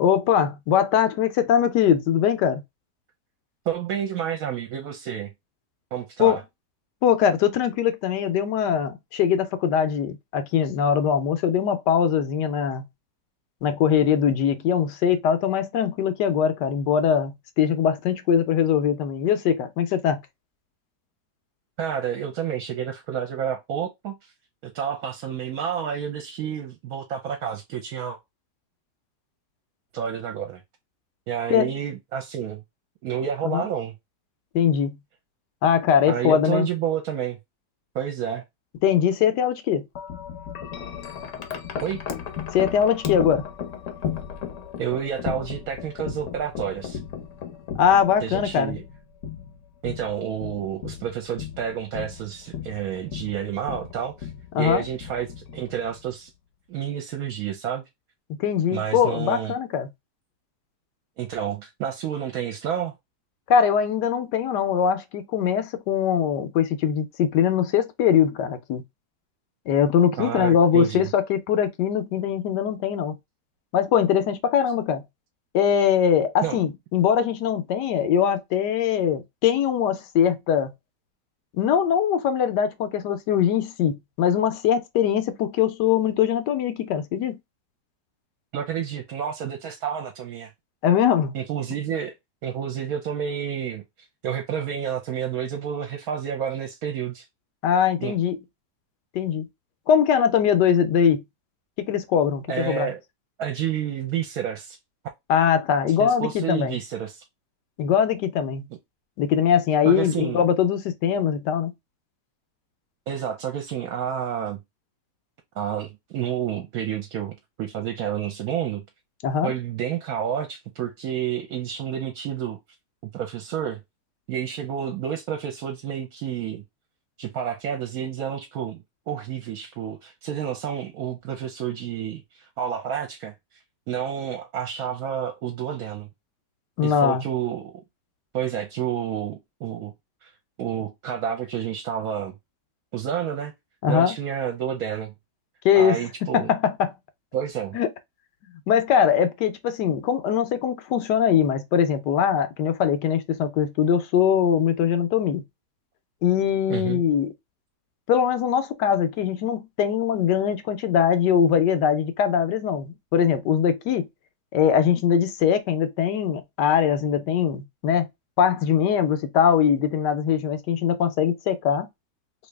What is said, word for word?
Opa, boa tarde, como é que você tá, meu querido? Tudo bem, cara? Tô bem demais, amigo. E você? Como que Pô, tá? pô, cara, tô tranquilo aqui também. Eu dei uma. Cheguei da faculdade aqui na hora do almoço, eu dei uma pausazinha na, na correria do dia aqui, almocei e tal. Eu tô mais tranquilo aqui agora, cara, embora esteja com bastante coisa pra resolver também. E eu sei, cara, como é que você tá? Cara, eu também. Cheguei da faculdade agora há pouco. Eu tava passando meio mal, aí eu decidi voltar pra casa, porque eu tinha auditórios agora. E É, aí, assim, não ia rolar, aham, não. entendi. Ah, cara, é Aí eu foda, tô né? de boa também. Pois é. Entendi. Você ia ter aula de quê? Oi? Você ia ter aula de quê agora? Eu ia ter aula de técnicas operatórias. Ah, Que a bacana, cara. gente. Então, o- os professores pegam peças eh, de animal e tal, e aí a Aham, gente faz, entre aspas, mini cirurgia, sabe? entendi. Mas Pô, não. bacana, cara. Então, na sua não tem isso, não? Cara, eu ainda não tenho, não. Eu acho que começa com, com esse tipo de disciplina no sexto período, cara, aqui. É, eu tô no quinto, né, Ah, igual você, entendi. só que por aqui no quinto a gente ainda não tem, não. Mas, pô, interessante pra caramba, cara. É, Não, assim, embora a gente não tenha, eu até tenho uma certa, não, não uma familiaridade com a questão da cirurgia em si, mas uma certa experiência porque eu sou monitor de anatomia aqui, cara, você acredita? não acredito. Nossa, eu detestava anatomia. É mesmo? Inclusive, inclusive eu tomei. Eu reprovei em anatomia dois, eu vou refazer agora nesse período. Ah, Hum, entendi, entendi. Como que é a anatomia dois daí? O que que eles cobram? O que que é cobrado? É, é de vísceras, Ah, tá. de Igual a daqui pescoço e também. vísceras. Igual a daqui também. Daqui também é assim. Só que Aí assim, engloba todos os sistemas e tal, né? exato, só que assim, a, a, no período que eu fui fazer, que era no segundo, Aham. foi bem caótico, porque eles tinham demitido o professor, e aí chegou dois professores meio que de paraquedas, e eles eram, tipo, horríveis. Tipo, pra você tem noção, o professor de aula prática não achava o duodeno. Ele falou que Não. o. Pois é, que o, o, o cadáver que a gente estava usando, né, não Aham. tinha duodeno. Que Aí, isso? tipo, pois é. Mas, cara, é porque, tipo assim, como- eu não sei como que funciona aí, mas, por exemplo, lá, que nem eu falei, aqui na instituição que eu estudo, eu sou monitor de anatomia. Uhum, E, pelo menos no nosso caso aqui, a gente não tem uma grande quantidade ou variedade de cadáveres, não. Por exemplo, os daqui, é, a gente ainda disseca, ainda tem áreas, ainda tem, né, partes de membros e tal, e determinadas regiões que a gente ainda consegue dissecar.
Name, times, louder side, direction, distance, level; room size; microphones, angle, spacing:
voice 1, 0.0-2.6 6.2-6.4 7.0-12.8 13.6-20.2 31.5-31.7 33.4-33.7 34.5-34.9 35.6-36.7 38.8-39.8 42.5-43.4 47.8-48.7 54.5-54.9 58.4-59.9 63.5-68.8 69.7-73.2 73.7-75.0 75.5-80.7 81.5-87.4 90.8-91.4 97.6-98.4 99.1-99.5 99.9-101.2 101.8-102.9 105.3-106.8 107.8-108.7 109.2-111.7 119.2-119.5 136.8-137.2 143.8-144.2 145.6-146.9 147.7-147.9 148.7-155.4 156.2-157.3 158.1-164.1 164.5-168.1 168.4-171.9, left 8 dB, 80° left, 1.3 m, -21 dB
voice 2, 3.7-5.3 5.9-6.4 21.8-24.3 24.6-28.2 29.9-30.6 31.3-32.6 33.0-33.9 36.1-37.4 37.9-38.4 41.8-42.0 44.8-47.0 48.2-48.8 49.8-54.3 54.6-56.3 56.7-57.8 58.7-59.5 61.2-62.9 70.1-71.1 76.4-76.6 88.5-90.5 91.3-92.1 92.4-93.8 94.2-97.3 98.0-98.2 102.5-103.0 103.4-104.8 105.9-107.2 109.8-110.4 113.1-114.6 115.6-118.8 119.4-122.6 123.1-123.8 124.3-126.6 127.2-133.3 133.9-136.1 136.8-137.8 138.3-139.9 140.2-140.3 140.6-142.3 142.9-143.5 143.9-145.1 145.8-146.5 147.3-147.8 156.7-157.0, right 9 dB, 65° right, 1.0 m, -29 dB
Wind chime, 40.0-56.1, left 8 dB, 60° left, 0.9 m, -35 dB
3.1 x 2.7 x 3.2 m
omnidirectional pair, 1.8 m